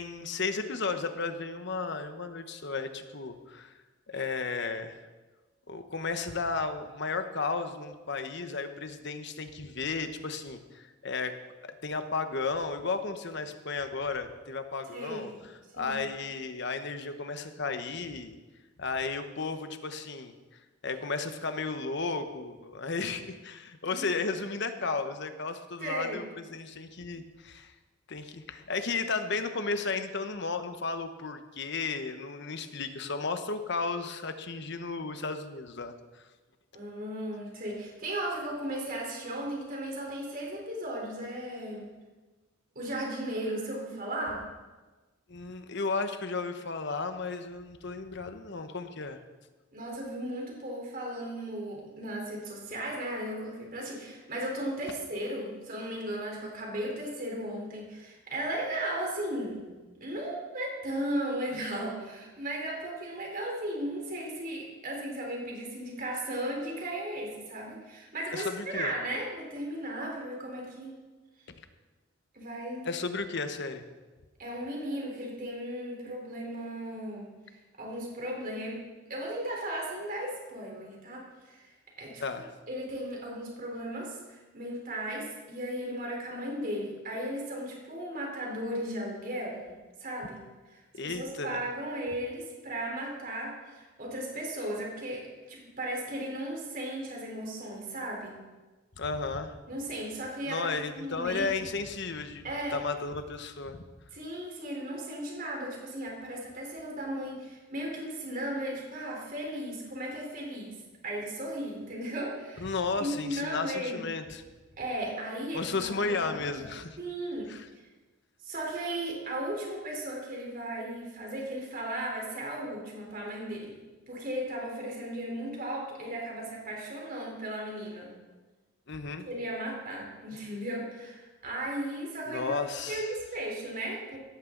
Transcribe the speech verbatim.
Tem seis episódios, dá pra ver em uma, em uma noite só. É tipo. É, começa a dar o maior caos no país, aí o presidente tem que ver, tipo assim, é, tem apagão, igual aconteceu na Espanha agora, teve apagão, Sim, sim. aí a energia começa a cair, aí o povo, tipo assim, é, começa a ficar meio louco, aí, ou seja, resumindo, é caos, é caos por todo lado e o Sei. presidente tem que tem que. É que tá bem no começo ainda, então não, mo- não fala o porquê, não, não explica, só mostra o caos atingindo os Estados Unidos lá. Hum, sei. Tem outra que eu comecei a assistir ontem que também só tem seis episódios. É O Jardineiro, você ouviu falar? Hum, eu acho que eu já ouvi falar, mas eu não tô lembrado não. Como que é? Nossa, eu vi muito povo falando no- nas redes sociais, né? Aí eu coloquei pra assistir. Mas eu tô no terceiro, se eu não me engano, acho que eu acabei o terceiro ontem. É legal, assim. Não é tão legal. Mas é um pouquinho legalzinho. Não sei se, assim, se alguém pedisse indicação, eu indicaria esse, sabe? Mas eu É vou sobre o esperar, quê? né? Vou terminar pra ver como é que É vai. sobre o quê a série? É um menino que ele tem um problema, alguns problemas. Eu vou tentar falar sem dar spoiler, tá? É tipo, Tá. ele tem alguns problemas mentais e aí ele mora com a mãe dele. Aí eles são tipo matadores de aluguel, sabe? As pessoas Eita! pagam eles pra matar outras pessoas. É porque, tipo, parece que ele não sente as emoções, sabe? Aham. Não sente, só que a Não, partir ele, do então ele é momento. insensível de tá É, matando uma pessoa. sim, sim, ele não sente nada. Tipo assim, parece até cenas da mãe meio que ensinando ele, tipo, ah, feliz, como é que é feliz? Aí ele sorri, entendeu? Nossa, ensinar Ensinando ele. sentimento. É, aí Como se ele fosse uma I A começa. mesmo. Sim. Só que aí a última pessoa que ele vai fazer, que ele falar, vai ser a última para a mãe dele. Porque ele tava oferecendo dinheiro muito alto, ele acaba se apaixonando pela menina. Uhum. Queria matar, entendeu? Aí, só que aí não teve Nossa. desfecho, né?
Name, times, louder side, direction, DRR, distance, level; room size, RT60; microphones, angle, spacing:
voice 1, 0.0-3.7 4.1-5.0 5.7-11.4 11.6-15.3 15.7-18.4 18.8-20.3 20.8-27.7 28.1-35.9 45.3-49.2 68.3-68.9 72.8-73.8 82.2-82.5 90.9-91.6 99.0-99.6 100.5-103.8 112.6-114.4 115.5-117.0 117.5-117.7 128.9-129.2 132.3-133.1, left 4 dB, 60° left, 8 dB, 1.1 m, -34 dB
voice 2, 14.9-15.4 15.8-16.0 23.9-24.1 25.8-26.3 36.7-41.9 42.8-44.4 49.7-59.6 60.0-70.9 72.3-72.9 74.4-78.8 79.1-81.7 82.0-89.7 90.0-98.4 99.7-101.5 102.4-102.8 104.1-110.8 111.0-112.7 113.0-114.0 114.8-116.7 117.0-117.5 118.4-123.7 124.1-128.1 129.2-132.5 132.9-134.2, right 1 dB, 45° right, -2 dB, 4.0 m, -36 dB
17.0 x 14.0 x 4.0 m, 1.2 s
head